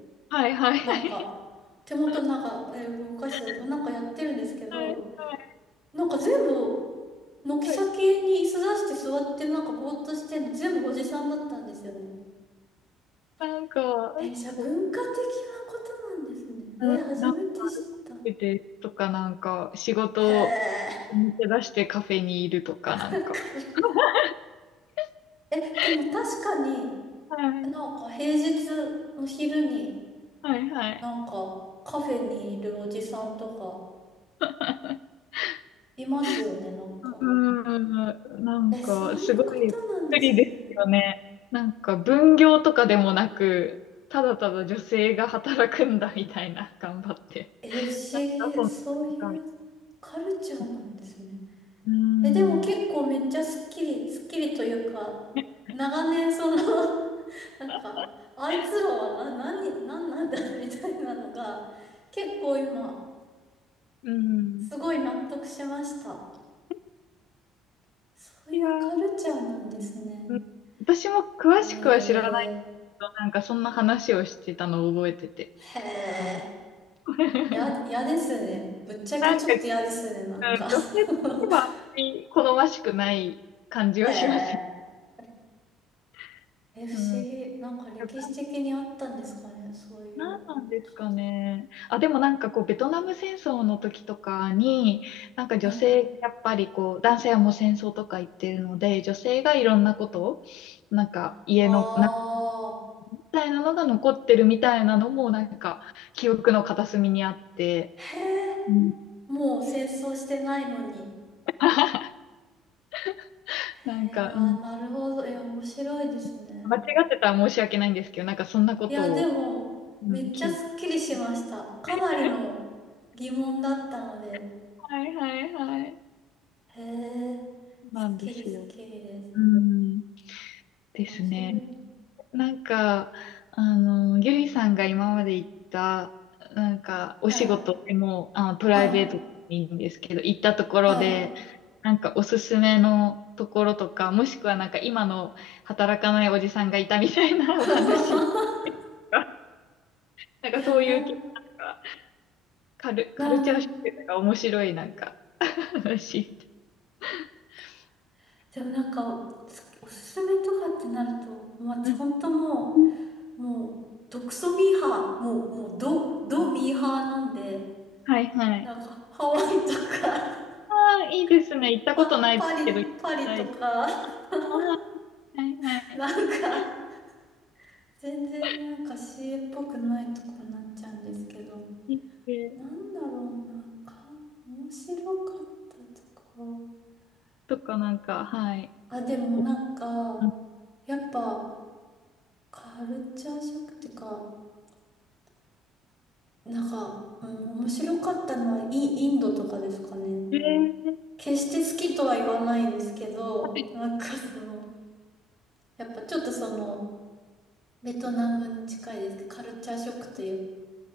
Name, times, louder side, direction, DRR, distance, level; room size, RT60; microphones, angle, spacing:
voice 1, 0.3-1.2 2.1-2.2 3.3-3.6 4.7-5.5 7.7-7.8 13.4-14.3 14.6-14.7 16.8-17.3 17.6-17.7 18.2-20.5 21.1-23.1 23.7-24.3 25.0-25.1 25.8-26.0 27.3-27.7 30.4-31.0 34.4-35.0 35.3-35.6 36.2-36.4 37.0-39.7 40.1-40.4 40.7-41.2 41.5-43.8 44.1-47.9 48.4-48.7 49.2-49.4 51.8-52.6 55.3-55.4 57.7-58.1 58.5-58.7 64.0-64.7 66.7-66.8 68.5-68.9 70.3-70.4 70.9-72.5 73.0-75.5 76.2-76.4 77.1-77.7 79.2-79.6 80.4-81.1 81.5-83.4 83.7-84.6 86.2-86.4 86.9-87.2 88.2-88.3 90.2-102.1 103.3-107.9 108.7-108.9 111.6-112.1 112.9-114.6 116.6-119.2 120.0-120.5 121.9-122.3 124.8-126.0 127.9-128.7 129.3-130.0 130.3-130.6 130.9-131.6 132.3-135.5 135.7-136.1 136.5-139.1 139.5-141.3 141.8-148.2 149.1-149.2 150.4-151.1 151.6-152.0 152.8-153.6 154.1-155.1 155.4-156.3 157.0-157.3 157.5-157.7 161.8-162.0 162.8-162.9 168.1-168.7 170.7-172.4 172.7-172.8 173.3-173.5 174.5-174.8 175.3-176.0 176.5-176.6 178.4-178.6 181.9-182.0 182.3-182.6 187.5-188.7 190.2-190.3 200.3-201.0, left 16 dB, 85° left, 17 dB, 0.5 m, -25 dB
voice 2, 0.8-1.3 1.9-5.0 5.9-6.8 7.4-12.1 14.2-17.8 18.1-18.2 20.2-21.0 22.9-23.7 25.5-26.9 27.7-29.9 31.0-31.5 31.9-33.8 36.0-37.2 38.7-39.4 39.7-40.8 47.6-49.5 50.0-51.4 52.2-54.0 54.3-55.1 55.7-57.0 57.3-58.0 58.4-61.9 62.1-62.9 64.7-66.2 68.5-70.3 71.6-72.5 75.6-76.5 77.5-80.8 81.1-81.6 84.1-84.7 86.7-90.4 95.6-95.8 101.6-102.8 108.0-108.6 109.3-111.1 113.8-116.7 118.9-119.7 120.1-122.5 123.1-124.5 126.7-127.4 128.2-128.5 128.8-129.2 131.1-131.8 137.3-137.5 138.7-138.9 140.9-141.1 147.6-148.6 150.5-151.0 153.2-153.6 158.5-159.2 159.5-162.7 163.4-163.7 164.1-167.6 168.6-170.4 172.0-172.1 172.4-172.7 173.0-174.7 175.6-176.7 177.6-177.8 178.0-180.1 180.4-181.7 182.5-185.2 185.8-185.9 186.3-186.6 188.9-190.2 190.9-191.4 192.5-193.5 193.8-194.2 196.5-196.9 197.2-200.3 201.2-204.6 205.8-206.8 207.8-210.4, left 1 dB, 10° right, 1 dB, 5.2 m, -30 dB
20.0 x 16.0 x 9.2 m, 1.4 s
cardioid pair, 170°, 0 cm